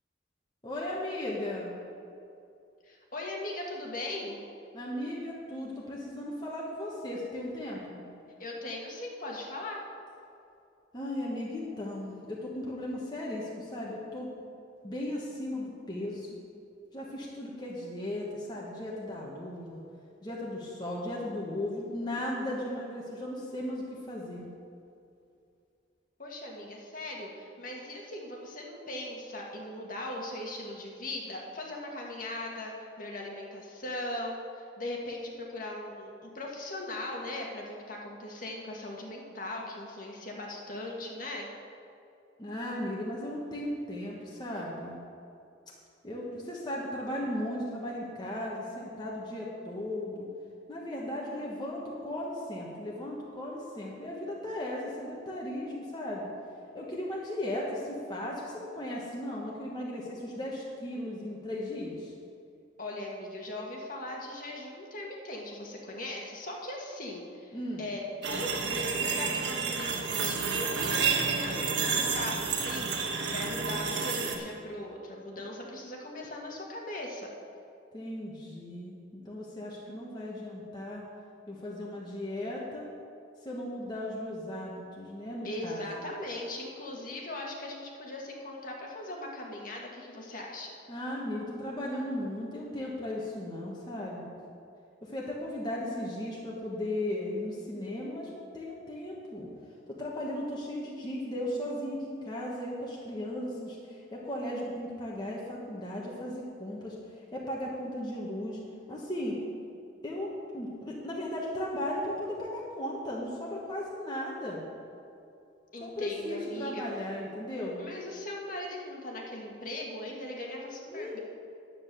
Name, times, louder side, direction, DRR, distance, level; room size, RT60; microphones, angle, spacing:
voice 1, 0.6-1.7 4.7-8.0 10.9-14.3 14.8-16.3 16.9-19.8 20.2-24.5 42.4-45.0 46.0-50.2 50.7-56.3 56.7-62.1 67.5-67.9 77.9-81.0 81.5-82.9 83.4-85.8 90.9-94.2 95.0-99.5 99.9-107.0 107.3-108.6 108.9-109.4 110.0-114.6 115.8-117.8 120.9-121.2, left 1 dB, 20° left, -4 dB, 1.4 m, -36 dB
voice 2, 2.8-4.4 8.4-9.8 26.2-41.5 62.8-77.3 85.4-90.7 115.7-116.8 117.8-121.2, left 1 dB, 45° left, -1 dB, 1.7 m, -39 dB
sound 1, 68.2-74.4, right 5 dB, 65° right, 1.3 m, -30 dB
10.0 x 9.5 x 6.8 m, 2.6 s
head